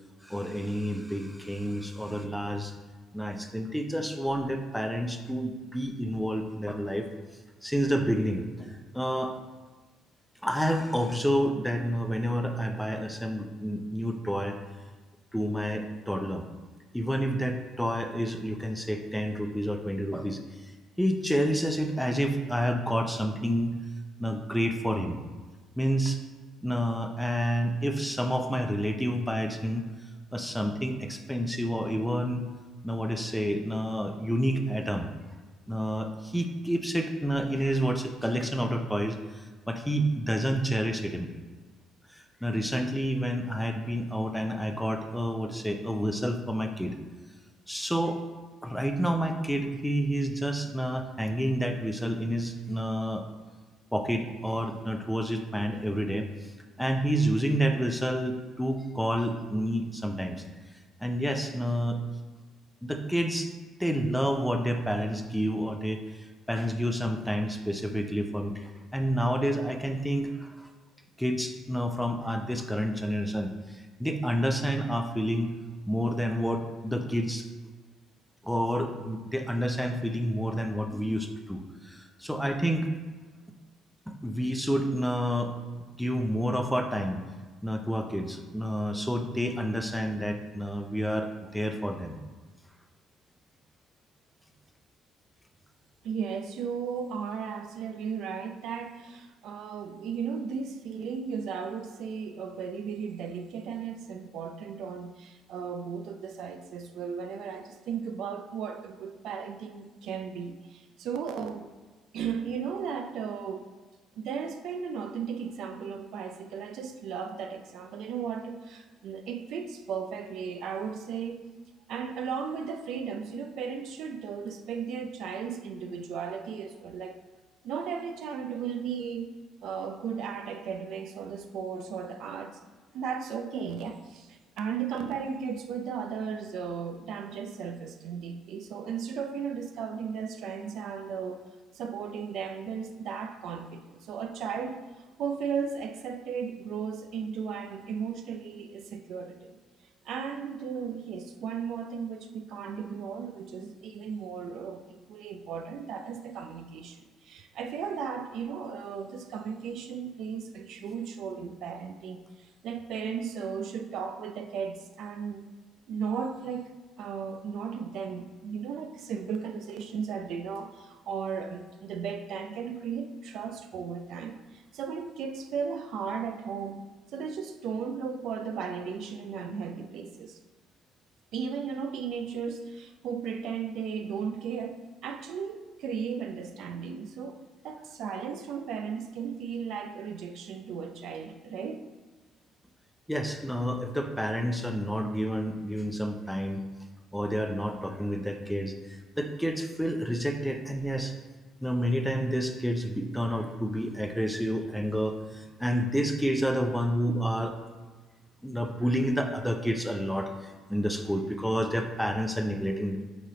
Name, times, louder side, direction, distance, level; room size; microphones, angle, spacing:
voice 1, 0.2-2.7 3.1-7.1 7.6-9.4 10.4-14.6 15.3-16.5 16.9-20.7 21.0-23.8 24.2-25.2 25.8-26.2 26.6-29.9 30.3-32.5 32.8-35.1 35.7-41.3 42.1-47.0 47.7-48.2 48.6-53.2 53.9-56.5 56.8-60.4 61.0-62.0 62.8-63.5 63.8-70.7 71.2-75.5 75.9-77.5 78.4-82.9 84.1-85.5 86.0-87.2 87.6-92.2 193.1-196.6 197.1-201.1 201.6-207.6 208.4-213.0, equal, ahead, 0.4 m, -29 dB
voice 2, 96.0-111.7 112.1-113.6 114.2-121.5 121.9-127.2 127.6-129.3 129.6-132.6 132.9-141.4 141.7-144.8 145.2-149.6 150.0-165.5 165.9-166.7 167.0-176.8 177.1-180.4 181.3-187.4 187.6-191.8, right 6 dB, 60° right, 0.4 m, -35 dB
8.4 x 3.4 x 3.7 m
cardioid pair, 160°, 0 cm